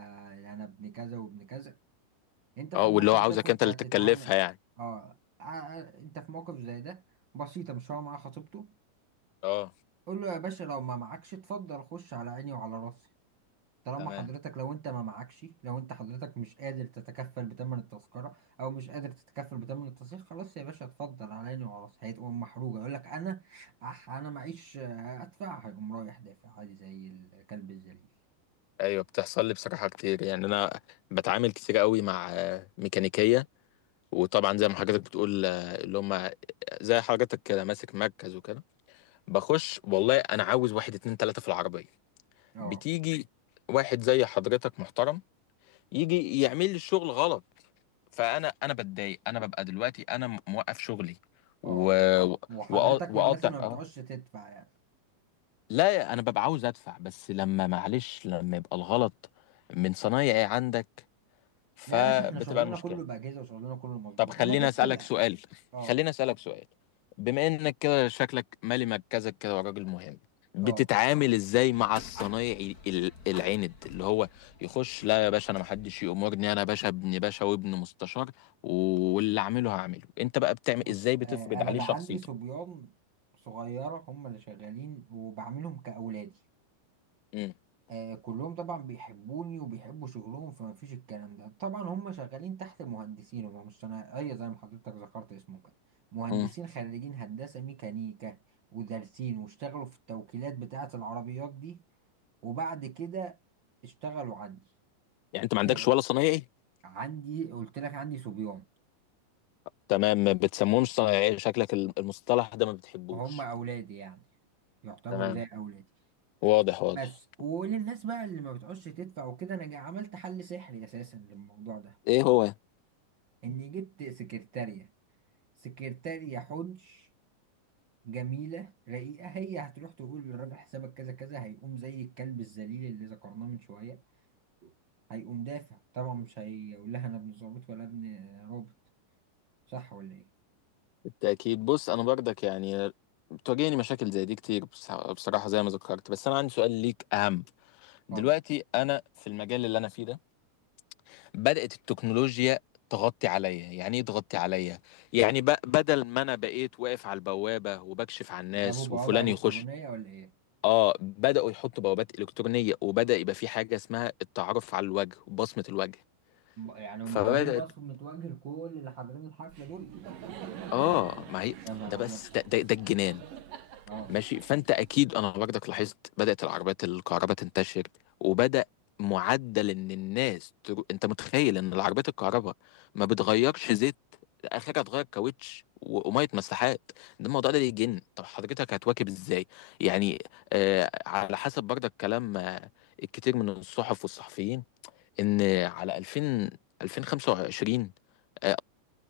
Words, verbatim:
انا ابن كذا وابن كذا، انت اه في واللي هو الموقف ده عاوزك انت كنت اللي هتتعامل تتكلفها يعني. اه ع- انت في موقف زي ده بسيطة، مش هو معاه خطيبته، اه قول له يا باشا لو ما معكش اتفضل خش على عيني وعلى راسي. طالما تمام. حضرتك، لو انت ما معكش، لو انت حضرتك مش قادر تتكفل بثمن التذكرة او مش قادر تتكفل بثمن التصريح، خلاص يا باشا اتفضل على عيني وعلى راسي. هيتقوم محروجة يقول لك انا أح انا معيش آه، ادفع، هيقوم رايح دافع عادي زي الكلب الذليل. ايوه بتحصل لي بصراحه كتير، يعني انا بتعامل كتير قوي مع آه، ميكانيكيه. وطبعا زي ما حضرتك بتقول آه، اللي هم زي حضرتك كده ماسك مركز وكده. بخش والله انا عاوز واحد اتنين تلاته في العربيه، اه بتيجي واحد زي حضرتك محترم يجي يعمل لي الشغل غلط. فانا انا بتضايق، انا ببقى دلوقتي انا موقف شغلي و... اه وقا- وحضرتك من الناس وقاطع اللي ما اه بتعوزش تدفع يعني. لا انا ببقى عاوز ادفع، بس لما معلش لما يبقى الغلط من صنايعي عندك لا يا باشا، احنا فبتبقى شغلنا المشكله. كله بأجهزة وشغلنا كله طب مظبوط، انا خليني غير اسالك كده. سؤال، اه خليني اسالك سؤال. بما انك كده شكلك مالي مركزك كده وراجل مهم، اه بتتعامل ازاي مع الصنايعي ال- العند اللي هو يخش لا يا باشا انا محدش يأمرني، انا باشا ابن باشا وابن مستشار واللي اعمله هعمله، انت بقى بتعمل بص، ازاي آه بتفرض انا عليه بقى عندي شخصيتك؟ صبيان صغيرة هم اللي شغالين وبعملهم كأولادي. امم. آه كلهم طبعا بيحبوني وبيحبوا شغلهم، فما فيش الكلام ده. طبعا هم شغالين تحت مهندسين، هم مش صنايعية زي ما حضرتك ذكرت اسمه كده، امم. مهندسين خريجين هندسة ميكانيكا ودارسين واشتغلوا في التوكيلات بتاعة العربيات دي، وبعد كده اشتغلوا عندي. يعني انت ما عندكش آه ولا صنايعي؟ عندي، قلت لك عندي صبيان. تمام، ما بتسموهمش صنايعي، شكلك المصطلح ده ما هم بتحبوش. أولادي يعني، يعتبروا زي تمام. أولادي. واضح واضح. بس وللناس بقى اللي ما بتعوزش تدفع وكده، انا جا- عملت حل سحري اساسا للموضوع ده. ايه هو؟ اني جبت سكرتارية، سكرتارية حنش جميلة رقيقة، هي هتروح تقول للراجل حسابك كذا كذا، هيقوم زي الكلب الذليل اللي ذكرناه من شوية، هيقوم دافع. طبعا مش هيقول لها انا ابن ظابط ولا ابن رابط، صح ولا ايه؟ بالتأكيد. بص أنا برضك يعني بتواجهني مشاكل زي دي كتير بص- بصراحة زي ما ذكرت، بس أنا عندي سؤال ليك أهم. اتفضل. دلوقتي أنا في المجال اللي أنا فيه ده بدأت التكنولوجيا تغطي عليا. يعني إيه تغطي عليا؟ يعني ب... بدل ما أنا بقيت واقف على البوابة وبكشف على جابوا الناس بوابة وفلان يخش، إلكترونية ولا ايه؟ اه بدأوا يحطوا بوابات إلكترونية، وبدأ يبقى في حاجة اسمها التعرف على الوجه وبصمة الوجه. م- يعني هم عاملين فبدأت بصمة متوجه لكل اللي حاضرين الحفلة دول؟ اه ما هي يا ده، نهار أبيض. بس ده, ده, ده الجنان. اه ماشي، فانت اكيد انا برضك لاحظت بدات العربيات الكهرباء تنتشر، وبدا معدل ان الناس ترو... انت متخيل ان العربيات الكهرباء ما بتغيرش زيت، اخرها تغير كاوتش و- وميه مساحات. ده الموضوع ده يجن. طب حضرتك هتواكب ازاي يعني؟ آه على حسب برضك كلام آه الكتير من الصحف والصحفيين ان على ألفين ألفين وخمسة وعشرين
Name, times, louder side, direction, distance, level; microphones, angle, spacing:
voice 1, 0.0-1.8 2.6-4.3 4.8-7.0 7.3-8.7 10.1-13.0 13.8-28.0 42.5-42.9 51.6-52.0 52.5-54.7 61.9-65.1 65.7-66.0 70.6-70.9 80.8-82.9 83.4-86.4 87.9-95.6 96.1-98.4 98.7-101.8 102.4-103.4 103.8-104.6 105.6-105.9 106.8-108.6 113.1-114.2 114.8-115.9 116.9-122.0 123.4-124.9 125.6-127.1 128.0-134.0 134.6-134.7 135.1-138.7 139.7-140.2 148.1-148.3 158.5-160.3 166.6-170.0 171.6-172.2 173.9-174.2, right 7 dB, 60° right, 1.2 m, -39 dB
voice 2, 2.7-4.5 9.4-9.7 14.0-14.3 28.8-30.8 31.1-33.5 34.1-36.4 36.7-38.6 39.3-41.8 42.6-43.2 43.7-45.2 45.9-47.4 48.2-51.2 51.6-52.4 52.7-53.4 53.6-53.8 55.7-59.1 59.7-60.8 61.8-63.0 64.2-65.4 65.9-66.6 67.2-70.2 70.5-78.3 78.6-82.2 87.3-87.5 96.3-96.5 105.3-106.4 109.9-113.2 115.1-115.4 116.4-117.0 122.1-122.5 141.2-142.9 143.3-147.4 147.8-150.2 151.1-152.6 152.9-159.6 160.6-166.0 167.2-167.6 170.7-171.6 171.9-173.2 174.1-177.8 178.2-178.7 179.0-182.5 183.0-183.9 184.5-192.7 193.0-194.6 195.2-196.5 196.8-197.9 198.4-198.6, left 21 dB, 80° left, 2.0 m, -28 dB
sound 1, 71.7-77.6, left 4 dB, 30° left, 3.3 m, -49 dB
Laughter, 169.5-175.3, right 10 dB, 80° right, 3.5 m, -45 dB
omnidirectional pair, 3.8 m